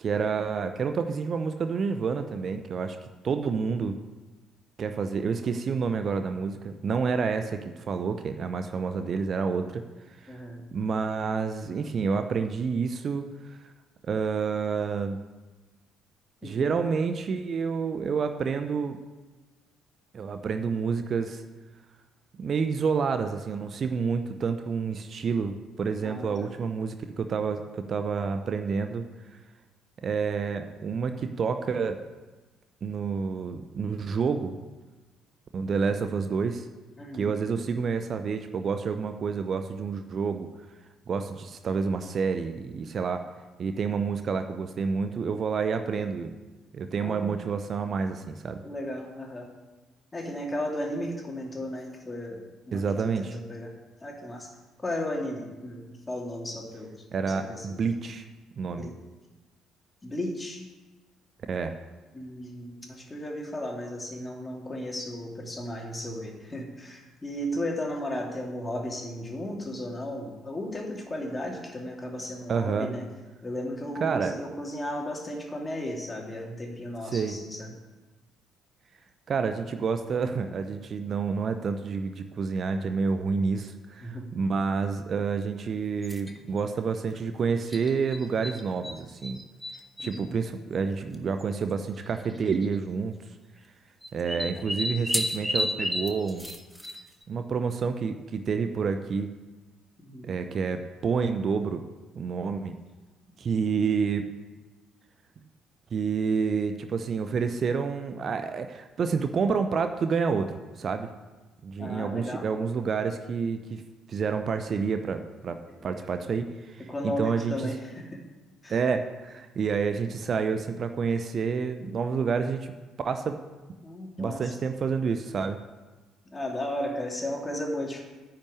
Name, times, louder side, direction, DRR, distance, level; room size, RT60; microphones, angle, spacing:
voice 1, 0.0-3.0 3.2-4.0 4.8-10.4 10.7-13.6 14.1-15.2 16.4-19.0 20.1-21.4 22.4-29.0 30.0-32.0 32.8-34.6 35.5-36.7 37.1-40.5 41.1-43.2 43.6-46.3 46.7-48.6 52.7-53.4 57.1-58.3 58.6-58.9 61.5-61.7 72.5-72.9 74.0-74.3 77.1-77.3 79.3-89.4 90.0-93.2 94.1-96.5 97.3-99.3 100.2-101.8 102.2-102.8 103.4-104.3 105.9-111.1 111.6-113.8 114.1-117.5 118.7-122.7 123.0-123.4 124.2-125.6, right 5 dB, 45° right, 8 dB, 0.7 m, -29 dB
voice 2, 10.3-10.6 16.4-16.7 26.0-26.5 36.0-36.1 37.0-37.3 47.0-47.4 48.6-49.5 50.1-53.7 54.0-54.5 54.8-57.0 57.3-57.8 58.7-58.9 60.0-60.6 62.1-73.0 73.4-77.7 84.0-84.3 90.0-90.4 94.2-94.6 100.0-100.3 111.8-112.5 115.7-115.8 116.9-118.2 118.6-118.8 123.8-124.6 126.2-128.0, left 1 dB, 20° left, 0 dB, 2.8 m, -35 dB
sound 1, 86.0-86.4 87.7-89.0 89.2-90.2 91.1-91.2 91.4-91.5 92.5-92.8 94.0-97.2, left 1 dB, 5° left, 1.2 m, -31 dB
10.0 x 6.0 x 8.6 m, 1.2 s
figure-of-eight pair, 50°, 0 cm